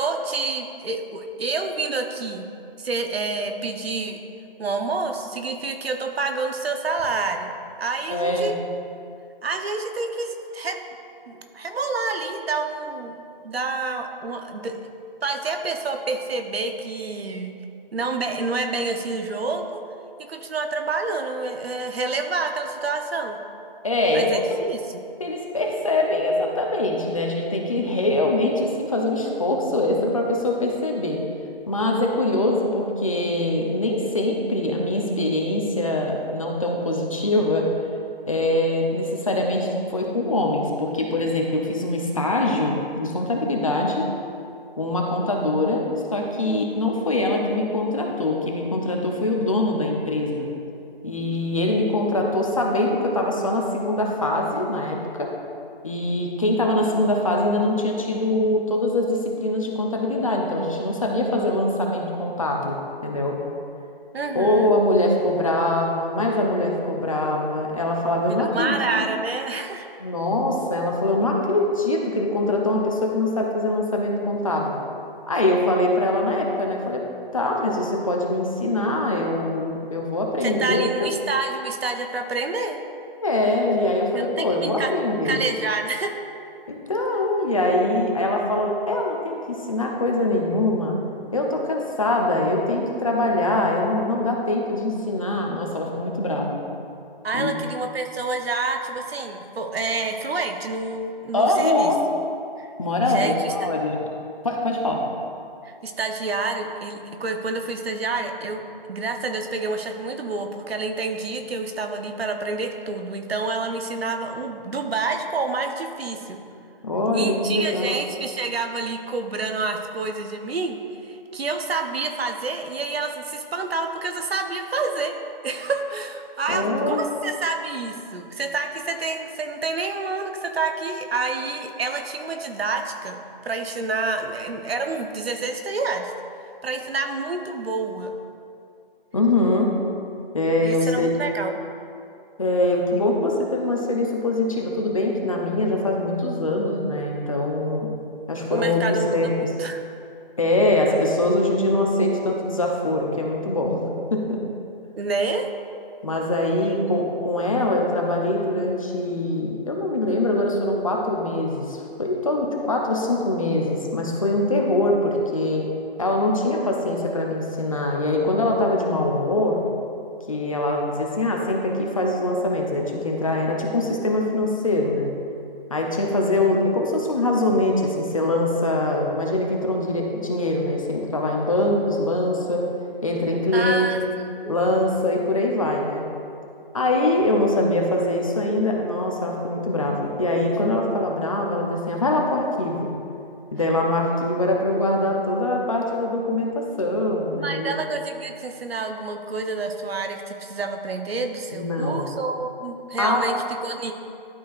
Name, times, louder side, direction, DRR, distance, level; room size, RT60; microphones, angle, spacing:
voice 1, 0.0-2.5 2.8-4.2 4.6-7.5 7.8-8.5 9.4-10.9 11.3-13.2 13.4-14.8 15.2-17.5 17.9-19.8 20.2-23.4 24.1-24.8 64.1-64.7 68.2-70.0 80.4-82.8 84.1-84.9 85.2-86.2 97.2-101.9 102.6-102.7 103.0-103.5 105.6-116.4 117.1-125.2 125.4-136.1 136.6-138.1 140.6-141.6 148.5-149.8 155.0-155.5 156.6-156.7 183.5-184.0 184.4-184.6 197.3-203.3 203.6-203.9, right 3 dB, 85° right, 5 dB, 0.9 m, -28 dB
voice 2, 8.1-8.5 23.8-24.4 25.2-31.2 31.7-37.7 38.3-44.1 44.8-45.8 46.1-50.5 51.0-55.3 55.8-62.8 63.0-63.4 64.3-69.0 70.0-74.7 75.3-77.0 77.3-81.1 83.2-85.4 86.7-91.0 91.3-96.6 97.3-97.6 101.3-102.0 102.8-104.0 104.4-105.0 116.8-118.0 126.5-127.0 139.1-139.7 140.3-141.1 142.4-147.9 148.3-149.3 150.4-153.8 154.1-154.4 156.0-165.7 166.0-169.6 170.3-175.1 175.7-182.6 183.0-184.1 184.5-186.0 186.7-192.9 193.5-197.7 201.5-202.0 203.0-203.2, left 2 dB, 35° left, 0 dB, 0.7 m, -23 dB
12.0 x 4.2 x 2.5 m, 2.5 s
hypercardioid pair, 175°, 30 cm